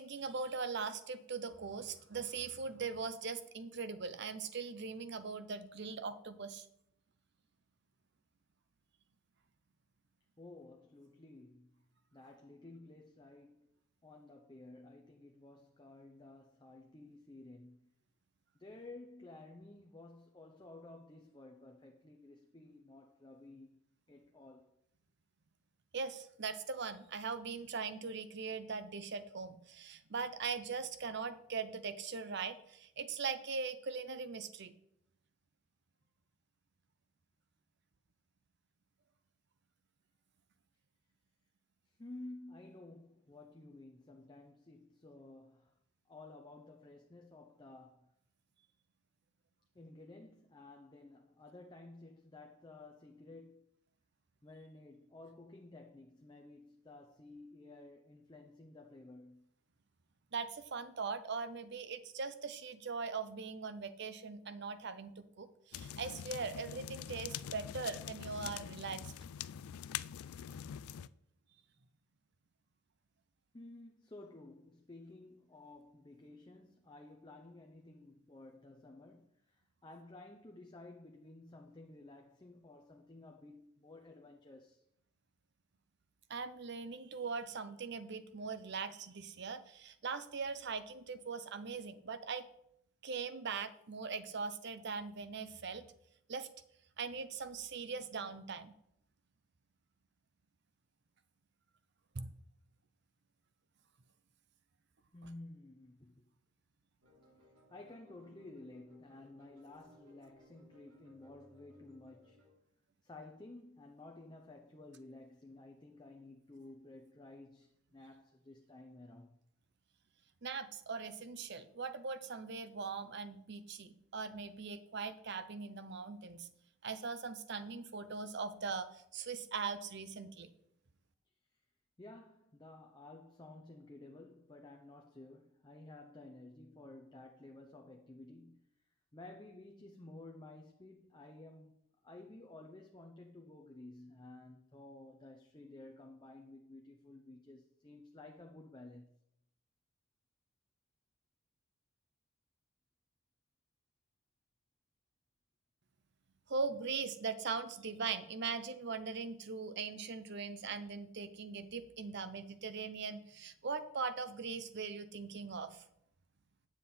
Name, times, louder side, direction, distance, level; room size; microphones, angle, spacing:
voice 1, 0.0-6.7 25.9-34.7 60.3-69.1 86.3-92.5 93.0-95.8 96.3-96.5 97.0-98.7 102.1-102.3 120.4-126.5 126.8-130.5 156.5-165.8, right 5 dB, 50° right, 0.7 m, -40 dB
voice 2, 10.4-11.8 12.1-13.7 14.0-17.9 18.5-23.8 24.1-24.7 41.9-45.8 46.1-48.1 49.7-53.7 54.4-59.5 73.5-84.8 105.1-106.3 107.7-112.4 113.0-119.4 132.0-138.7 139.1-149.1, left 2 dB, 20° left, 0.6 m, -54 dB
sound 1, 65.7-71.1, left 9 dB, 85° left, 0.4 m, -44 dB
sound 2, 107.0-112.5, equal, 85° right, 2.9 m, -63 dB
9.4 x 7.4 x 4.2 m
head